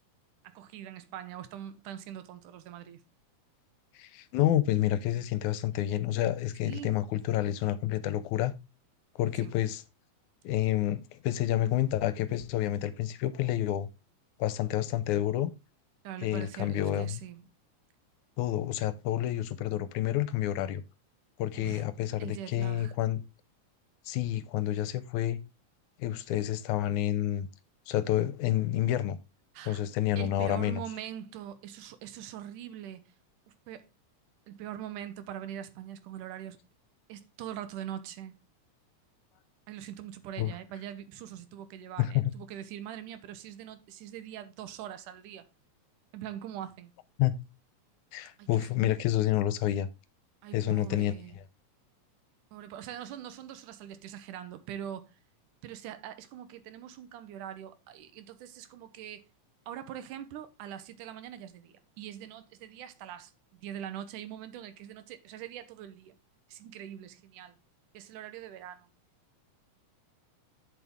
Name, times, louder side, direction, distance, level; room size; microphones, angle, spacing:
voice 1, 0.4-3.0 6.6-7.0 9.4-9.5 16.0-17.4 21.6-21.8 22.2-22.9 29.5-29.8 30.2-33.1 33.5-33.9 34.5-36.6 37.1-38.4 39.7-45.5 46.1-46.9 48.4-48.7 50.4-51.4 52.5-55.2 55.6-59.2 59.7-66.2 66.5-67.6 67.9-68.9, right 10 dB, 85° right, 2.4 m, -43 dB
voice 2, 4.0-8.5 9.2-9.8 10.4-13.9 14.4-15.5 16.2-17.1 18.4-20.8 21.4-23.2 24.1-25.4 26.0-27.5 27.9-29.2 29.7-30.8 40.4-40.5 42.0-42.3 47.2-47.3 48.1-49.9 50.5-51.1, left 12 dB, 75° left, 2.1 m, -29 dB
8.2 x 7.2 x 3.6 m
omnidirectional pair, 3.6 m